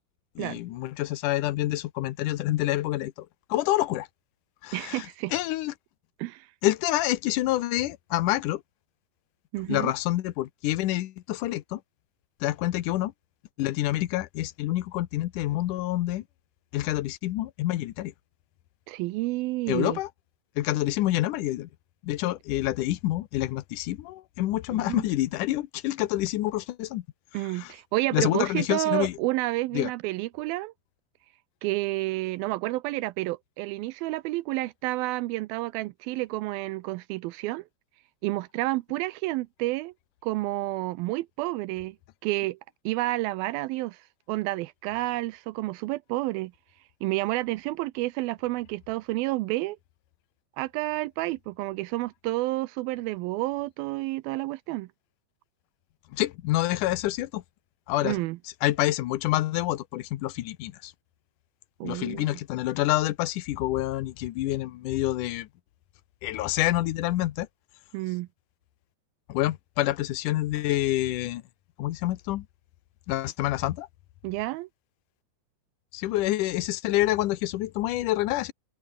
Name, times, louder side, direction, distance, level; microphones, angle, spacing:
voice 1, 0.4-4.1 4.6-5.1 5.3-5.7 6.6-8.6 9.7-11.8 12.4-13.1 13.6-16.2 16.7-18.1 19.7-20.1 20.6-21.7 22.0-27.0 27.5-27.7 28.1-29.1 29.7-29.9 56.1-57.4 57.9-58.2 58.6-60.9 61.8-65.5 66.2-67.5 69.3-71.4 71.8-72.4 73.1-73.9 75.9-78.5, left 15 dB, 70° left, 2.2 m, -27 dB
voice 2, 4.7-5.3 6.2-6.5 9.5-9.9 18.9-20.0 24.7-25.0 27.3-30.7 31.6-37.6 38.2-39.9 40.2-42.0 42.2-42.6 42.9-46.5 47.0-49.8 50.6-54.9 58.0-58.4 61.8-62.3 67.9-68.3 74.2-74.7, right 19 dB, 85° right, 2.4 m, -30 dB
omnidirectional pair, 4.3 m